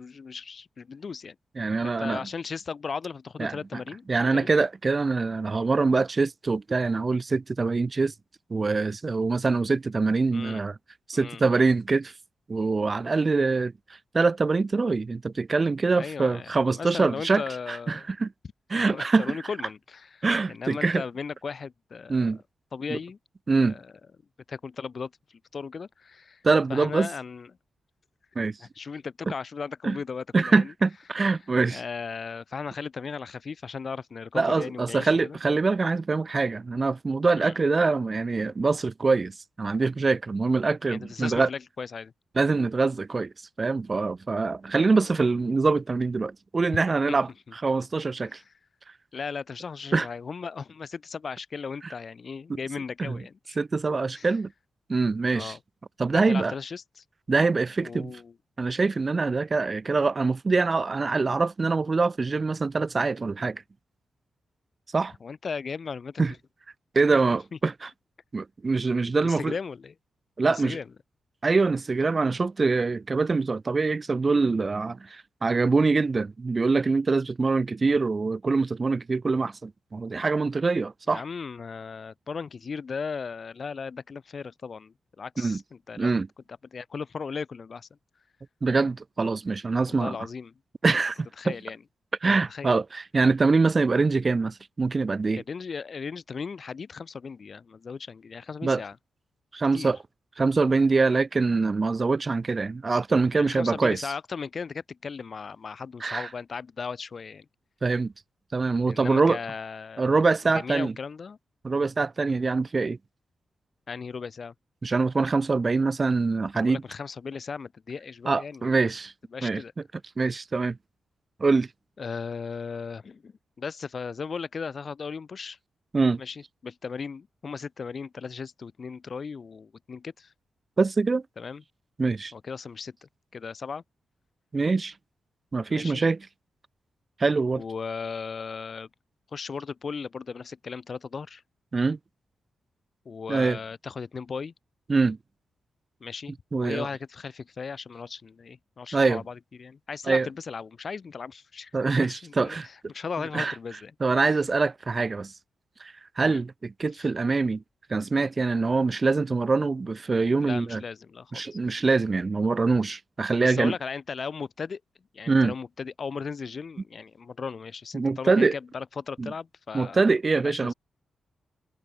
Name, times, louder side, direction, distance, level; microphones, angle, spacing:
voice 1, 0.0-1.3 1.8-4.5 10.3-10.6 11.1-11.7 15.9-18.1 18.7-22.3 22.7-23.2 23.6-23.9 24.5-26.4 26.7-27.5 28.6-30.7 31.7-35.4 37.4-37.5 40.9-42.1 47.1-47.2 48.2-48.4 49.1-53.6 54.1-54.3 55.3-55.6 56.1-57.0 57.8-58.3 65.2-66.2 67.1-67.2 69.1-69.9 70.4-70.9 81.1-86.2 86.7-87.9 89.9-90.5 91.4-91.8 92.2-92.7 95.4-99.0 99.7-99.9 103.3-107.5 108.9-110.2 110.5-111.4 113.9-114.5 116.5-118.8 119.3-119.7 122.0-123.3 123.6-125.6 126.2-130.3 131.4-131.6 132.3-133.8 135.7-136.0 137.5-138.9 139.3-141.4 143.0-144.5 146.0-153.9 154.3-154.4 156.2-156.4 156.9-157.0 160.4-161.6 163.4-164.8 165.1-170.2 170.4-170.7, left 5 dB, 45° left, 6.1 m, -37 dB
voice 2, 1.6-2.2 3.4-3.6 4.1-8.1 8.5-10.7 11.1-12.1 12.5-13.7 14.1-17.4 17.7-18.3 18.7-19.4 20.2-21.0 22.1-22.4 22.9-23.0 23.5-23.7 26.4-27.1 28.4-28.6 29.8-30.0 30.3-31.8 34.3-39.3 39.6-41.5 42.4-43.3 43.6-47.3 47.6-48.4 49.9-50.1 52.5-52.6 53.0-53.2 53.6-54.5 54.9-55.5 56.0-56.5 57.3-58.1 58.6-63.6 64.9-65.1 66.2-66.3 66.9-67.9 68.3-69.5 70.4-70.8 71.4-81.2 85.4-85.6 86.0-86.3 88.6-90.2 90.8-91.5 92.2-95.4 98.6-98.8 99.5-100.0 100.4-104.1 106.0-106.3 107.8-108.1 108.5-109.4 110.0-110.9 111.6-113.0 114.8-116.8 118.3-119.1 119.4-119.6 120.2-120.8 121.4-121.7 125.9-126.2 130.8-131.2 132.0-132.3 134.5-134.9 135.5-136.2 137.2-137.6 141.7-142.0 143.3-143.6 144.9-145.2 146.5-146.9 148.9-149.2 150.1-150.3 151.7-152.7 153.3-153.5 154.0-155.3 155.8-157.6 157.9-160.8 161.3-163.7 165.3-165.5 167.9-168.6 169.2-169.3 169.7-170.7, right 4 dB, 30° right, 4.4 m, -24 dB
wide cardioid pair, 130°, 0 cm